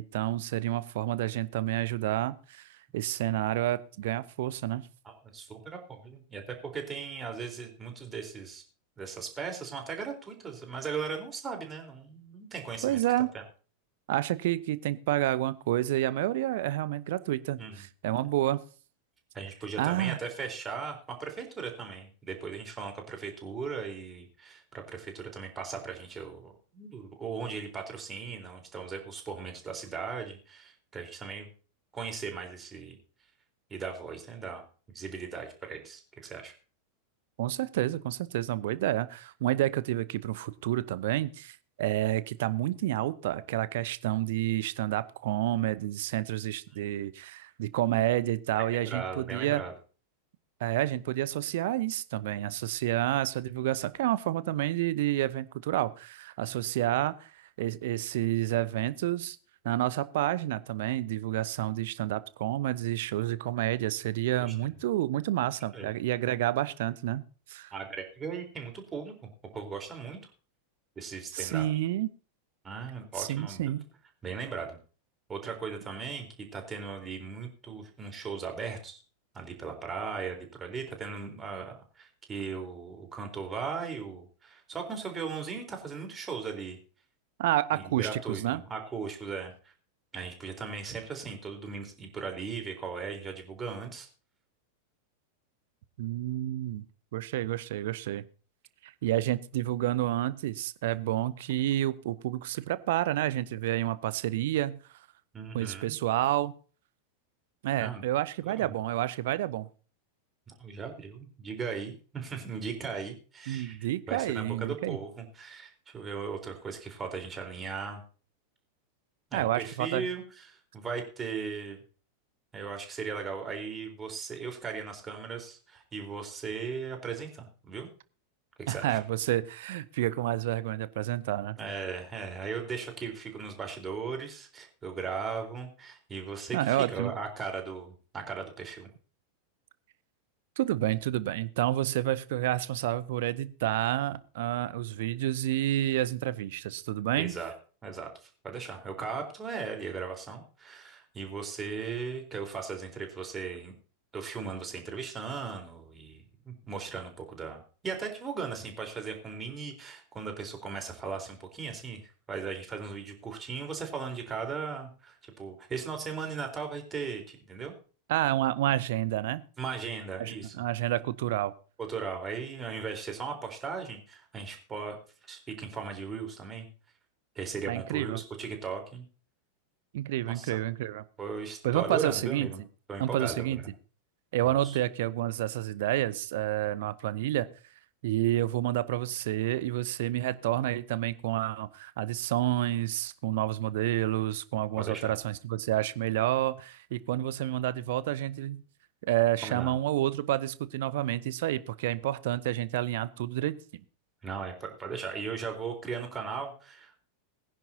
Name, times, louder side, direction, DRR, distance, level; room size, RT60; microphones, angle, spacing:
voice 1, 0.0-4.9 12.8-13.3 14.1-18.6 19.8-20.2 37.4-49.6 50.6-59.4 59.6-67.7 71.3-72.1 73.2-73.8 87.4-88.6 96.0-96.8 97.1-98.2 98.8-104.8 105.5-106.5 107.6-109.7 113.5-115.0 119.3-120.1 128.7-131.6 136.5-137.1 140.6-147.3 168.1-169.4 170.2-171.5 177.7-178.2 179.9-181.0 181.6-182.5 183.0-183.6 184.3-187.5 188.0-198.6 199.0-203.8, right 14 dB, 55° right, 17 dB, 0.8 m, -29 dB
voice 2, 5.0-8.6 9.0-13.0 13.3-13.4 17.6-17.7 19.3-31.5 31.9-33.0 33.7-34.6 34.9-36.5 48.8-49.7 64.5-64.6 65.7-65.9 67.7-69.1 69.5-70.2 71.0-71.7 72.6-73.6 74.2-74.8 75.3-79.0 79.3-86.8 87.7-89.7 90.1-94.1 105.3-106.0 107.8-108.0 108.4-108.7 110.6-118.0 119.3-121.8 122.5-127.9 128.7-129.0 131.6-138.9 147.1-147.5 147.8-153.7 154.1-167.7 169.6-170.7 171.8-175.0 175.3-176.7 177.4-179.0 180.3-180.5 181.2-182.6 182.9-183.6 184.4-184.8 194.8-195.2 199.4-199.8 204.2-207.0, right 5 dB, 20° right, 3 dB, 3.9 m, -38 dB
21.5 x 10.5 x 2.8 m, 0.37 s
figure-of-eight pair, 90°, 0 cm